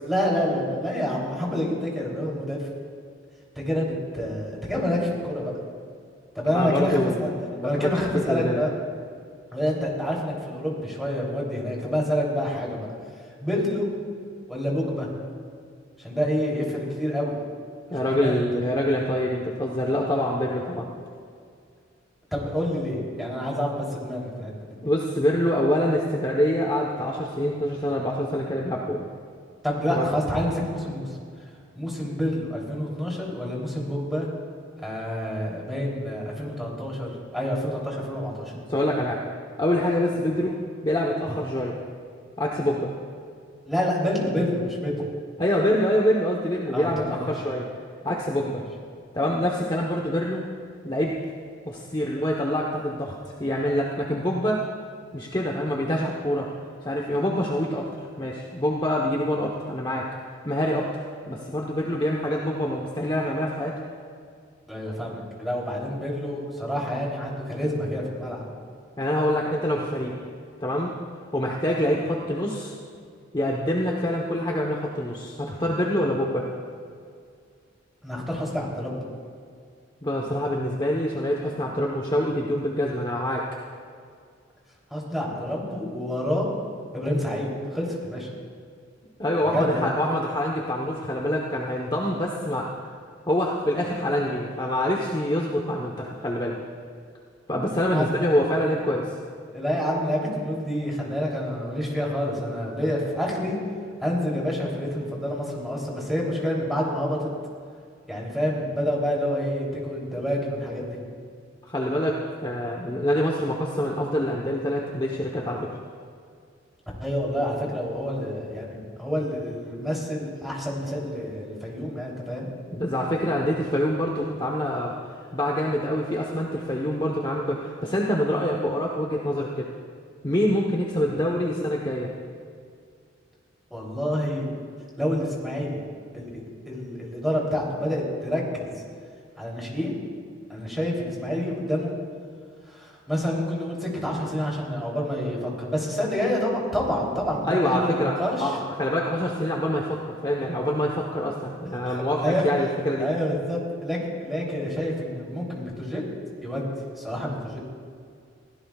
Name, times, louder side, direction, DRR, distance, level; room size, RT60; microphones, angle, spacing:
voice 1, 0.0-2.6 3.5-5.5 6.3-7.3 7.6-8.7 9.5-12.9 13.4-13.9 14.5-15.1 16.0-17.4 18.0-18.4 20.7-20.8 22.3-24.7 29.6-31.1 31.7-34.3 34.8-38.5 43.7-45.1 46.7-47.3 64.7-68.4 78.0-79.0 84.9-86.4 86.9-88.3 89.4-89.9 97.9-98.1 99.5-103.6 104.0-107.3 108.1-111.0 117.0-122.5 133.7-134.4 135.0-135.8 136.1-138.7 139.4-140.0 140.5-141.9 142.7-148.6 151.9-152.4 153.0-156.0 156.4-156.7 157.0-157.6, equal, ahead, -4 dB, 3.3 m, -28 dB
voice 2, 6.5-7.9 8.1-8.6 17.9-20.8 24.8-29.0 29.9-30.1 38.5-39.2 39.6-40.6 40.8-41.7 42.4-42.9 45.4-47.7 48.0-48.6 49.1-50.5 50.8-51.2 51.6-54.6 55.1-56.5 56.8-57.8 58.2-60.0 60.4-63.7 69.0-70.1 70.6-70.9 71.3-72.7 73.3-76.4 80.0-83.4 89.2-92.7 93.3-96.5 97.5-99.1 111.7-115.7 122.7-124.9 125.3-129.7 130.2-132.1 147.4-148.1 148.4-153.1, left 1 dB, 25° left, -2 dB, 1.1 m, -25 dB
23.0 x 16.5 x 2.4 m, 2.2 s
head